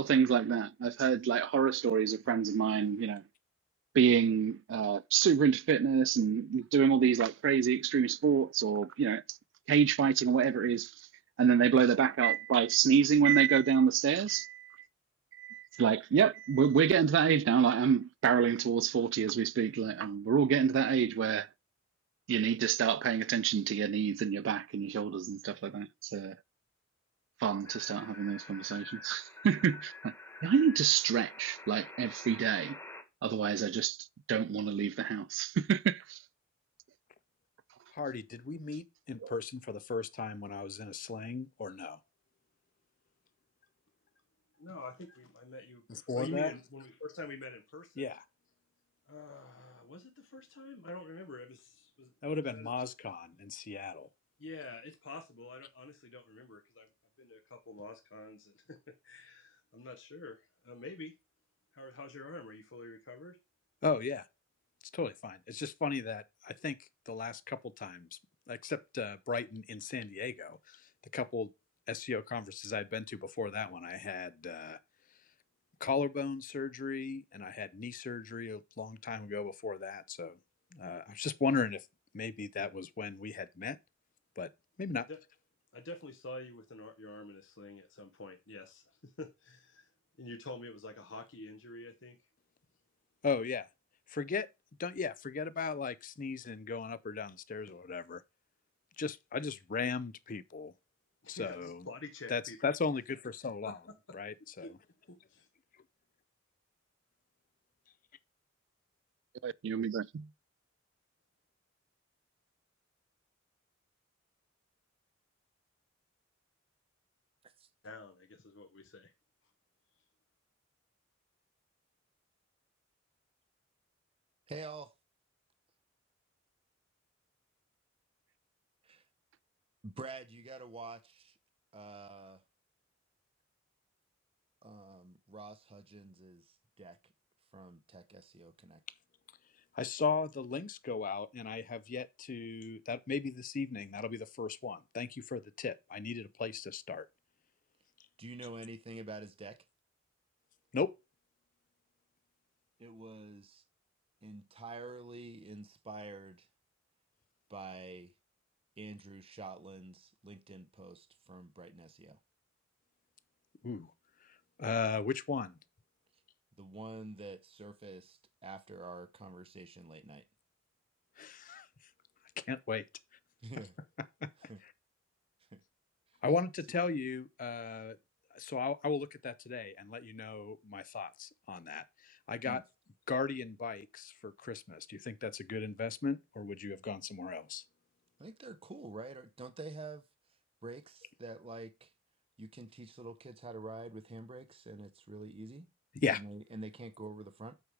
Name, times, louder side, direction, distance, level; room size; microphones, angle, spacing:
voice 1, 0.0-3.2 3.9-9.2 9.7-10.9 11.4-14.7 15.7-21.5 22.3-26.4 27.4-30.1 30.4-32.8 33.2-34.0 34.3-36.2 39.2-39.3 109.4-110.3, right 7 dB, 65° right, 0.3 m, -27 dB
sound 1, 27.6-33.0, left 2 dB, 15° left, 1.4 m, -48 dB
voice 2, 37.9-42.0 45.9-46.5 48.0-48.2 52.2-54.1 63.8-64.3 64.9-66.8 67.1-68.1 68.5-70.8 71.1-71.5 71.9-74.8 75.8-80.4 80.7-81.8 82.1-83.8 84.4-84.5 84.8-85.1 93.2-93.7 94.1-94.5 94.8-98.2 99.0-100.7 101.3-101.9 102.3-103.8 104.1-104.7 139.7-147.1 150.7-150.9 163.6-163.9 164.6-165.6 171.2-171.7 172.5-172.8 174.2-174.3 176.2-178.0 178.3-182.6 183.1-187.6 196.0-196.2, left 5 dB, 45° left, 0.5 m, -37 dB
voice 3, 44.6-48.1 49.1-52.1 52.5-52.7 54.4-56.9 57.2-58.8 59.0-61.1 61.7-63.4 85.1-85.2 85.7-89.9 90.2-92.2 101.2-102.6 103.6-104.2 104.6-104.7 105.1-105.5 117.8-119.1, left 2 dB, 75° left, 1.1 m, -47 dB
voice 4, 124.5-124.9 128.8-129.0 129.8-131.4 131.7-132.4 134.6-137.0 137.5-138.8 148.2-149.6 152.8-153.6 154.2-156.5 157.5-158.1 158.8-162.2 166.6-170.2 173.4-173.7 174.4-174.6 175.5-175.6 182.4-182.6 188.2-190.0 190.6-191.9 192.4-195.7 196.1-197.5, right 3 dB, 30° right, 0.7 m, -48 dB
8.1 x 4.8 x 4.9 m
head